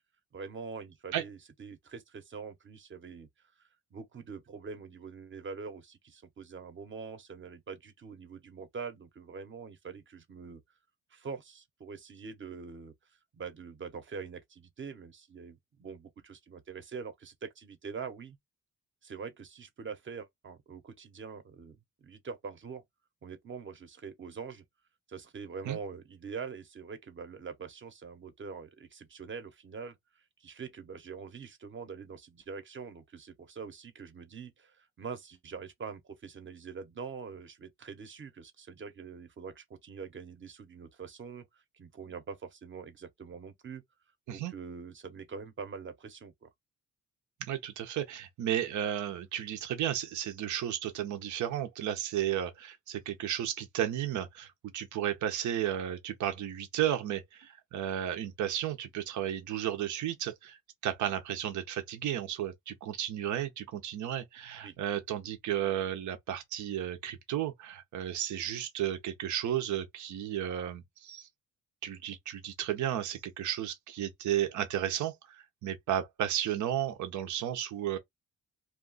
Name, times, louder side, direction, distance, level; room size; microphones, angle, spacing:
voice 1, 0.3-10.6 11.1-12.9 13.4-18.4 19.0-22.8 23.2-24.6 25.1-43.8 44.3-46.5 64.6-64.8, right 5 dB, 40° right, 0.9 m, -44 dB
voice 2, 47.5-71.3 71.8-78.0, right 11 dB, 75° right, 0.8 m, -33 dB
2.4 x 2.3 x 3.9 m
cardioid pair, 90°, 30 cm